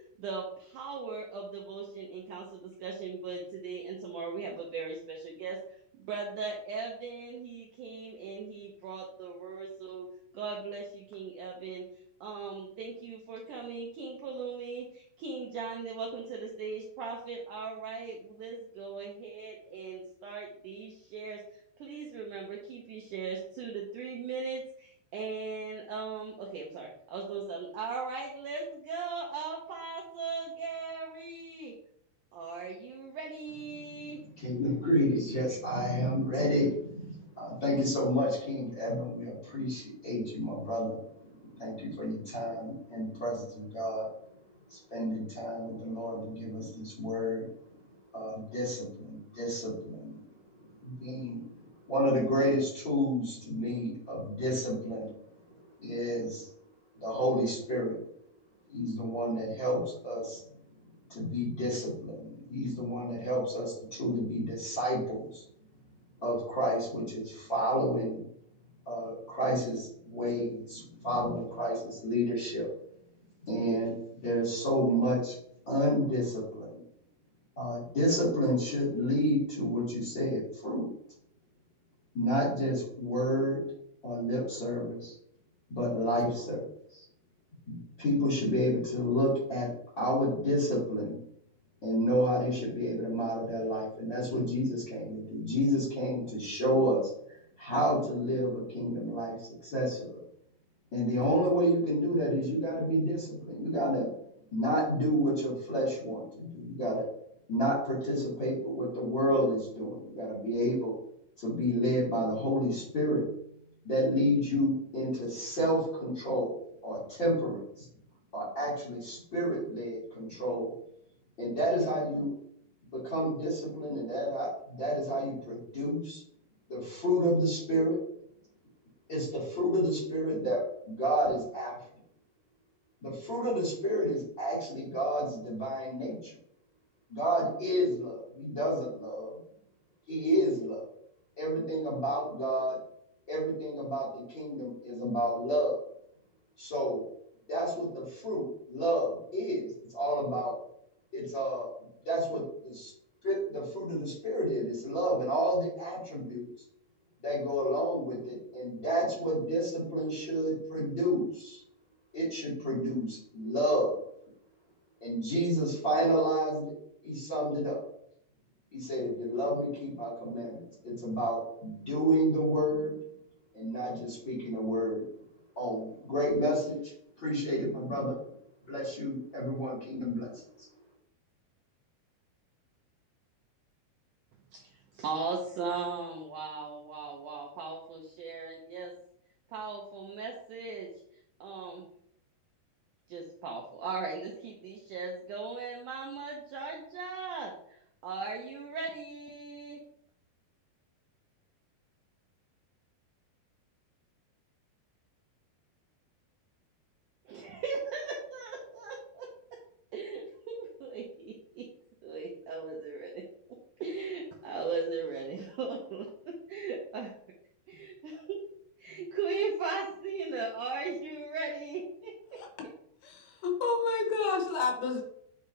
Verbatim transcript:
the power of devotion in council discussion. But today and tomorrow we have a very special guest, Brother Evan. He came and he brought the word. So God bless you, King Evan. Um, thank you for coming, King Palumi, King Jonathan. Welcome to the stage, Prophet. All right, let's go ahead and start these shares. Please remember, keep your shares two to three minutes. And, um, okay, I'm sorry. I was doing something. All right, let's go, Apostle Gary. Are you ready? Kingdom greetings. Yes, I am ready. Uh, thank you so much, King Evan. We appreciate you, my brother. Thank you for your time in the presence of God, spending time with the Lord to give us this word of discipline, discipline. Being one of the greatest tools to me of discipline is the Holy Spirit. He's the one that helps us to be disciplined. He's the one that helps us to truly be disciples of Christ, which is following uh, Christ's ways, following Christ's leadership. And there's so much undiscipline. Uh, discipline should lead to what you said, fruit. Not just word or lip service, but life service. People should be able to look at our discipline and know how they should be able to model their life. And that's what Jesus came to do. Jesus came to show us how to live a kingdom life successfully. And the only way you can do that is you got to be disciplined. You got to not do what your flesh wants to do. You got to not participate with what the world is doing. You got to be able to be led by the Holy Spirit that leads you into self-control or temperance or actually spirit-led control. And that is how you become disciplined, and that, that is how you produce the fruit of the Spirit. It's the fruit of the Spirit that God is after. The fruit of the Spirit is actually God's divine nature. God is love. He doesn't love. He is love. Everything about God, everything about the kingdom is about love. So that's what the fruit, love, is. It's all about, it's uh that's what the spirit, the fruit of the Spirit is. It's love and all the attributes that go along with it. And that's what discipline should produce. It should produce love. And Jesus finalized it. He summed it up. He said, if you love me, keep my commandments. It's about doing the word and not just speaking the word only. Great message. Appreciate it, my brother. Bless you, everyone. Kingdom blessings. Awesome. Wow, wow, wow. Powerful sharing. Yes, powerful message. Um, just powerful. All right, let's keep these shares going. Mama Georgia, are you ready? wait, wait, I wasn't ready. I wasn't ready. Queen Faustina, are you ready? Oh my gosh, Lapis.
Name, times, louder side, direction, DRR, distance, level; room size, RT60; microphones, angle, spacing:
voice 1, 0.2-10.1 10.3-11.9 12.2-31.8 32.3-34.2 184.5-188.9 189.5-191.9 193.1-199.8 207.3-209.3 209.9-211.7 212.0-217.1 217.7-218.4 218.8-222.1, right 4 dB, 80° right, 0 dB, 1.8 m, -38 dB
voice 2, 34.4-41.0 41.5-44.1 44.7-47.5 48.1-50.2 50.8-51.4 51.9-55.1 55.8-56.5 57.0-58.0 58.7-60.4 61.1-65.4 66.2-68.2 68.8-72.7 73.5-75.3 75.7-76.8 77.6-80.8 82.1-83.6 84.0-85.1 85.7-86.6 86.9-87.0 87.7-89.7 90.0-91.2 91.8-97.1 97.6-100.2 100.9-104.1 104.5-107.0 107.5-110.9 111.4-113.3 113.8-116.6 116.8-117.8 118.3-120.7 121.4-122.3 122.9-126.2 126.7-128.0 129.1-130.6 130.9-131.8 133.0-136.3 137.1-139.4 140.1-140.8 141.4-142.8 143.3-145.8 146.6-147.0 147.5-150.5 151.1-152.9 153.2-156.5 157.2-161.6 162.1-164.0 165.0-166.7 167.0-167.8 168.7-172.9 173.5-175.0 175.6-176.9 177.2-178.1 178.6-180.3 180.6-180.7, equal, 30° left, -8 dB, 2.8 m, -30 dB
voice 3, 223.0-225.0, left 4 dB, 75° left, 2 dB, 3.0 m, -30 dB
8.2 x 5.0 x 2.8 m, 0.69 s
omnidirectional pair, 4.7 m